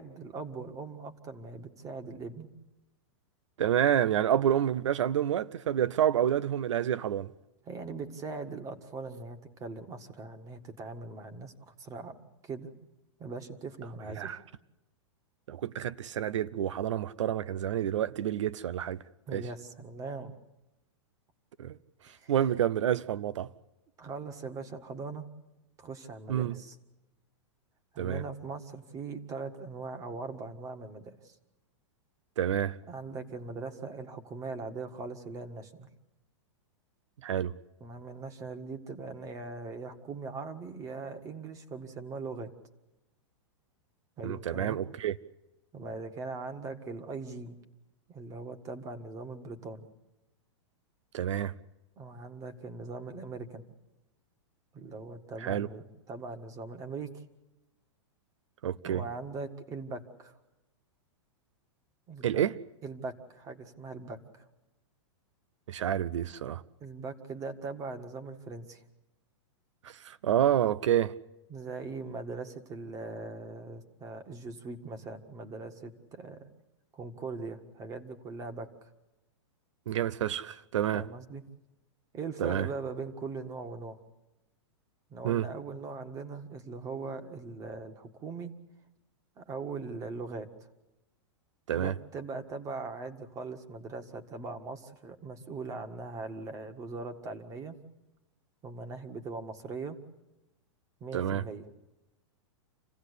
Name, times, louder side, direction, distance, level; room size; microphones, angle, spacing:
voice 1, 0.0-2.5 7.7-12.2 12.4-12.7 13.2-14.3 19.3-20.3 22.1-22.3 24.0-25.3 25.8-26.8 27.9-31.4 32.9-35.9 37.8-42.5 44.2-44.8 45.7-47.5 48.1-49.9 52.0-53.6 54.7-57.2 58.8-60.4 62.1-62.4 62.8-64.5 66.8-68.8 71.5-76.4 76.9-78.9 80.9-81.4 82.1-84.0 85.1-88.5 89.4-90.5 91.7-97.8 98.6-100.0 101.0-101.7, right 4 dB, 20° right, 1.8 m, -40 dB
voice 2, 3.6-7.3 14.2-14.4 15.5-19.0 19.3-19.4 21.6-21.8 22.3-23.5 26.3-26.6 28.0-28.2 32.4-32.8 37.2-37.5 44.2-45.2 51.1-51.5 55.4-55.7 58.6-59.0 62.2-62.5 65.7-66.6 69.8-71.1 79.9-81.0 82.4-82.7 85.2-85.5 91.7-91.9 101.1-101.4, right 10 dB, 85° right, 0.7 m, -28 dB
28.0 x 16.0 x 8.3 m
supercardioid pair, 155°, 15 cm